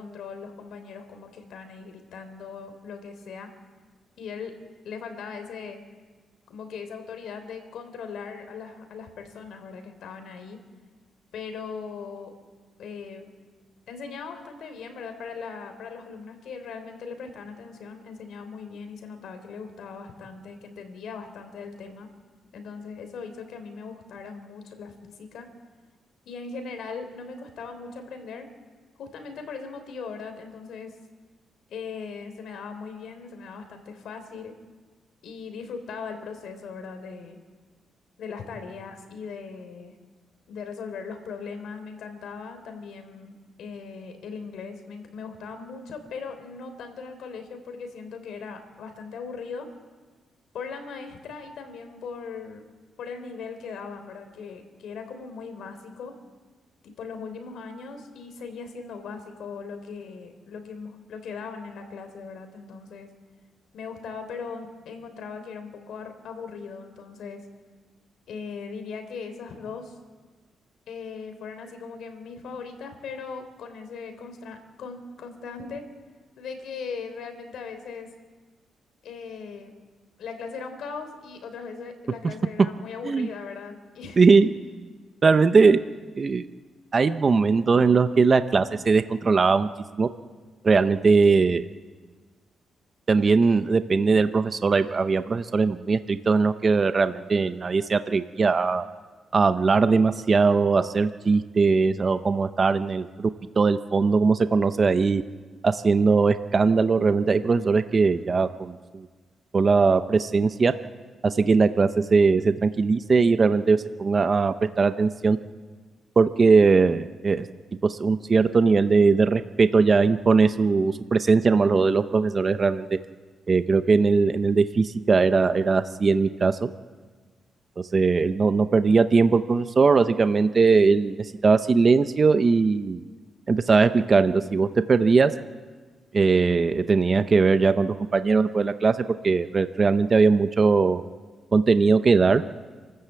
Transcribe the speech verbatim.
los compañeros como que estaban ahí gritando, lo que sea, y él le faltaba ese, como que esa autoridad de controlar a las, a las personas, ¿verdad?, que estaban ahí, pero eh, enseñaba bastante bien, ¿verdad?, para, la, para los alumnos que realmente le prestaban atención, enseñaba muy bien y se notaba que le gustaba bastante, que entendía bastante del tema. Entonces eso hizo que a mí me gustara mucho la física y en general no me costaba mucho aprender, justamente por ese motivo, ¿verdad? Entonces eh, se me daba muy bien, se me daba bastante fácil y disfrutaba el proceso, ¿verdad?, de, de las tareas y de, de resolver los problemas. Me encantaba también eh, el inglés, me, me gustaba mucho, pero no tanto en el colegio porque siento que era bastante aburrido por la maestra y también por, por el nivel que daba, ¿verdad?, que, que era como muy básico, tipo en los últimos años, y seguía siendo básico lo que, lo que, lo que daban en la clase, ¿verdad? Entonces me gustaba, pero encontraba que era un poco aburrido. Entonces eh, diría que esas dos eh, fueron así como que mis favoritas, pero con ese constra- con constante de que realmente a veces eh, la clase era un caos y otras veces la clase era muy aburrida, ¿verdad? Sí, realmente eh, hay momentos en los que la clase se descontrolaba muchísimo. Realmente también depende del profesor. Hay, había profesores muy estrictos en los que realmente nadie se atrevía a, a hablar demasiado, a hacer chistes o como estar en el grupito del fondo, como se conoce ahí, haciendo escándalo. Realmente hay profesores que ya con su sola presencia hace que la clase se, se tranquilice y realmente se ponga a prestar atención, porque eh, tipo, un cierto nivel de, de respeto ya impone su, su presencia, nomás lo de los profesores. Realmente eh, creo que en el, en el de física era, era así en mi caso. Entonces él no, no perdía tiempo el profesor, básicamente él necesitaba silencio y empezaba a explicar. Entonces si vos te perdías, Eh, tenías que ver ya con tus compañeros después de la clase, porque re- realmente había mucho contenido que dar.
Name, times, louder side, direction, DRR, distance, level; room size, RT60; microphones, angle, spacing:
voice 1, 0.0-3.5 4.2-4.6 4.8-5.8 6.5-10.6 11.3-12.3 12.8-13.3 13.9-22.1 22.5-25.5 26.3-28.5 29.0-31.0 31.7-34.6 35.2-37.4 38.2-39.9 40.5-49.7 50.5-52.6 53.0-56.2 56.8-63.1 63.7-67.5 68.3-70.0 70.9-75.8 76.4-78.1 79.0-79.7 80.2-84.4, left 5 dB, 75° left, 7 dB, 3.4 m, -39 dB
voice 2, 84.2-84.5 85.2-85.8 86.2-86.5 86.9-90.1 90.6-91.7 93.1-98.9 99.3-103.3 103.6-105.2 105.6-109.1 109.5-110.7 111.2-115.4 116.2-117.5 117.8-123.0 123.5-126.7 127.9-133.1 133.5-135.3 136.1-141.0 141.5-142.4, right 4 dB, 30° right, 10 dB, 0.7 m, -20 dB
27.5 x 13.5 x 8.2 m, 1.4 s
cardioid pair, 150°, 0 cm